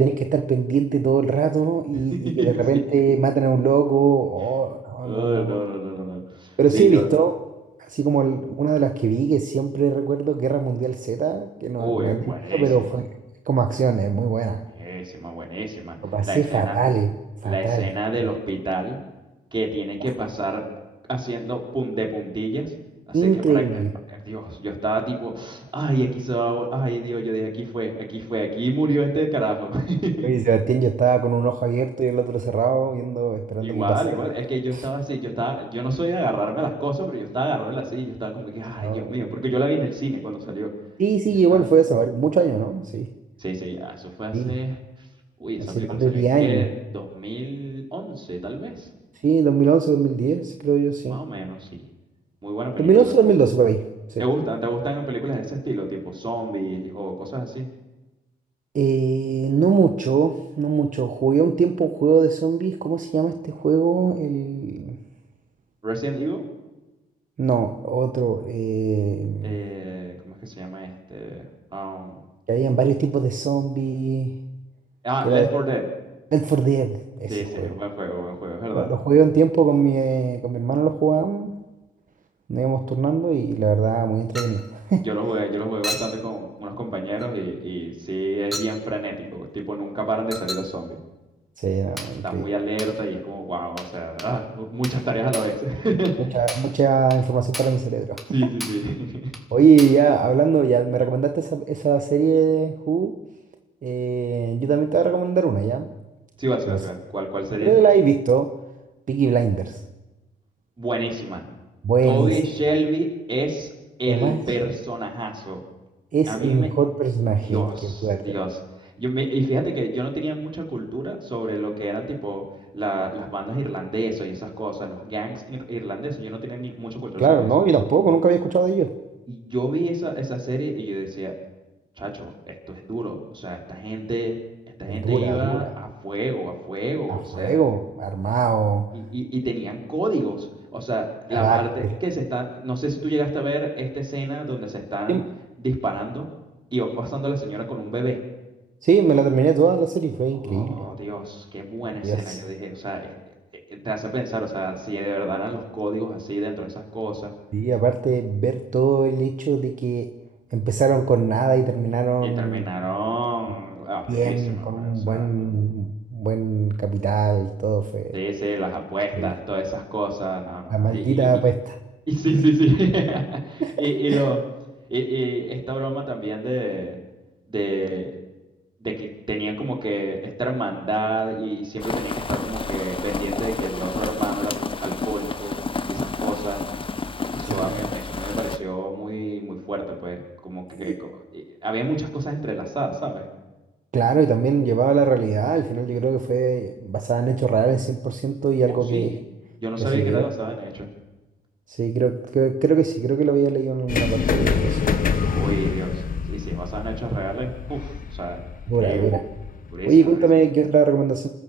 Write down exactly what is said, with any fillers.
tenés que estar pendiente todo el rato y, y que de repente maten a un loco. Oh, no, no, no, No, no, no. no, no, no, no. Pero sí he Sí, no. visto, así como el- una de las que vi, que siempre recuerdo, Guerra Mundial Z, que no, Uy, no es es visto, pero buenísima. fue como acción, es muy buena. Buenísima, buenísima. Lo La pasé escena, fatal, la fatal, escena del fatal. hospital que tiene que pasar haciendo pun de puntillas. Así que Increíble. prácticamente, Dios, yo estaba tipo, ay, aquí se va, ay, Dios, yo dije, aquí fue, aquí fue, aquí murió este carajo. Oye, Sebastián, yo estaba con un ojo abierto y el otro cerrado, viendo, esperando que Igual, igual, pasara. es que yo estaba así, yo estaba, yo no soy de agarrarme a las cosas, pero yo estaba agarrarme así, yo estaba como que, ay, Dios No. mío, porque yo la vi en el cine cuando salió. Sí, sí, igual fue eso, muchos años, ¿no? Sí, Sí, sí, ya, eso fue sí, hace, uy, esa hace más película de salió diez en años. que dos mil once tal vez, Sí, dos mil once, dos mil diez, creo yo, más o sí. menos, sí. Muy buena dos mil once, película. dos mil doce, por ahí, ¿Te sí. gustan? ¿Te gustan películas de ese estilo, tipo zombies o cosas así? Eh, no mucho, no mucho. Jugué un tiempo un juego de zombies. ¿Cómo se llama este juego? El... Resident Evil, No, otro. Eh... eh, ¿cómo es que se llama este? Um, Que habían varios tipos de zombies. Que ah, era Left de four Dead. Left for Dead, Sí, ese sí, juego. buen juego, buen juego, es Lo, lo verdad. jugué un tiempo con mi, eh, con mi hermano, lo jugábamos. Nos íbamos turnando y la verdad, muy entretenido. Yo lo jugué, yo lo jugué bastante con unos compañeros y, y sí es bien frenético, tipo nunca paran de salir los zombies. Sí, no, Está muy increíble. alerta y es como, wow, o sea, ah, muchas tareas a la vez. Mucha, mucha información para mi cerebro. Sí, sí, sí. Oye, ya hablando, ya me recomendaste esa, esa serie de Who. Eh, yo también te voy a recomendar una, ¿ya? Sí, va, sí, va, No sí, sé, va. ¿Cuál, cuál creo que la sería? habéis visto. Peaky Blinders. Buenísima. Toby Buenísima. Shelby es el Además, personajazo. A es el mí me... mejor personaje que puede Dios, haber. Dios. Yo me- y fíjate que yo no tenía mucha cultura sobre lo que eran tipo la- las bandas irlandesas y esas cosas, los gangs ir- irlandeses. Yo no tenía ni mucha cultura Claro, sobre eso. no, yo tampoco, nunca había escuchado de ellos. Y yo vi esa, esa serie y yo decía, chacho, esto es duro. O sea, esta gente, esta Es gente dura, iba dura. a fuego, a fuego. A O sea, fuego, armado, y, y- y tenían códigos. O sea, la parte carácter. que se están, no sé si tú llegaste a ver esta escena donde se están Sí, disparando y va pasando la señora con un bebé. sí, me la terminé toda la serie, fue Oh, increíble. Dios, qué buena escena. Yo Dios. dije, o sea, eh, eh, te hace pensar, o sea, si de verdad eran los códigos así dentro de esas cosas. Y aparte, ver todo el hecho de que empezaron con nada y Y terminaron terminaron bien, altísimo, con pues, o un sea, buen, buen capital, todo fue sí, sí, las apuestas, increíble. todas esas cosas, La no. Y, maldita y, apuesta. y, y sí, sí, sí. Y, y, lo, y, y esta broma también de, de, de que tenían como que esta hermandad y siempre tenían que estar como que pendiente de que el otro hermano era alcohólico y esas cosas. Eso a mí, eso a mí me pareció muy, muy fuerte, pues, como que co- y había muchas cosas entrelazadas, ¿sabes? Claro, y también llevaba a la realidad. Al final yo creo que fue basada en hechos reales cien por ciento y Oh, algo sí, que, yo no que sabía se que era dio. basada en hechos. Sí, creo, creo, creo que sí, creo que lo había leído en una parte de eso. Uy, Dios, sí, sí, basada en hechos reales, uff, o sea, Dura, dura. eh, Oye, durísima, durísima. cuéntame qué otra recomendación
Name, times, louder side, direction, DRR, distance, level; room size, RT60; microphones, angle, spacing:
voice 1, 0.0-5.5 6.6-7.3 7.8-12.2 12.5-13.0 13.5-14.6 16.0-17.1 17.4-17.9 23.1-23.9 30.2-34.0 34.7-34.8 38.8-39.3 41.0-43.1 44.3-44.5 45.6-46.6 49.2-51.2 52.8-54.2 58.7-65.0 67.4-69.6 72.5-74.3 75.2-75.5 76.3-77.7 78.7-81.5 82.5-85.0 91.6-92.4 96.3-98.2 99.5-103.2 103.8-105.9 106.7-106.8 107.6-108.5 109.1-109.8 111.8-112.4 114.1-114.4 116.1-118.3 127.2-128.9 134.9-135.7 137.1-138.9 141.3-141.6 145.1-145.2 148.8-150.8 152.0-152.4 157.5-160.1 160.5-162.7 164.1-168.2 169.2-169.3 170.7-171.8 173.6-173.7 174.1-174.2 187.4-187.7 190.7-190.9 193.9-199.1 199.8-200.2 201.7-204.9 208.7-209.2 209.9-211.3, right 6 dB, 55° right, 8 dB, 1.2 m, -21 dB
voice 2, 1.9-2.8 5.0-7.1 11.8-12.6 14.7-16.8 17.4-19.0 19.5-20.6 21.1-22.7 23.1-30.3 33.6-40.7 41.5-41.7 43.4-44.8 45.4-48.9 51.1-51.8 52.4-53.1 54.2-57.7 65.8-66.5 69.4-71.4 71.7-72.2 75.0-75.8 77.3-78.9 85.0-91.0 92.0-96.1 98.3-99.3 106.4-107.7 110.8-111.4 112.0-113.7 114.0-115.6 116.3-116.7 117.4-122.4 122.7-127.5 129.3-131.3 132.0-134.4 134.8-137.6 138.9-145.2 145.6-146.3 146.7-148.2 150.3-153.1 153.7-157.3 162.2-165.4 168.1-171.3 172.1-174.4 174.9-177.0 177.5-178.1 178.8-185.6 185.9-186.6 187.3-193.2 198.7-199.2 199.6-200.9 205.3-206.0 206.3-208.4 208.7-209.1 209.7-210.3, right 2 dB, 30° right, 2 dB, 5.1 m, -27 dB
Chink clink, 84.4-84.7 85.8-86.2 87.2-87.4 88.5-88.8 90.3-90.7 92.0-92.2 92.8-93.0 93.8-93.9 94.2-94.4 94.8-95.1 95.3-95.6 96.1-96.2 96.5-96.8 97.1-97.2 97.5-97.8 98.2-98.3 98.6-98.9 99.3-99.5 99.8-100.1, equal, ahead, 3.4 m, -33 dB
Rain, 181.8-188.6, left 4 dB, 30° left, 1.3 m, -30 dB
sound 1, 203.9-209.8, left 6 dB, 55° left, 1.5 m, -26 dB
28.5 x 13.5 x 7.6 m, 1.1 s
cardioid pair, 75°, 16 cm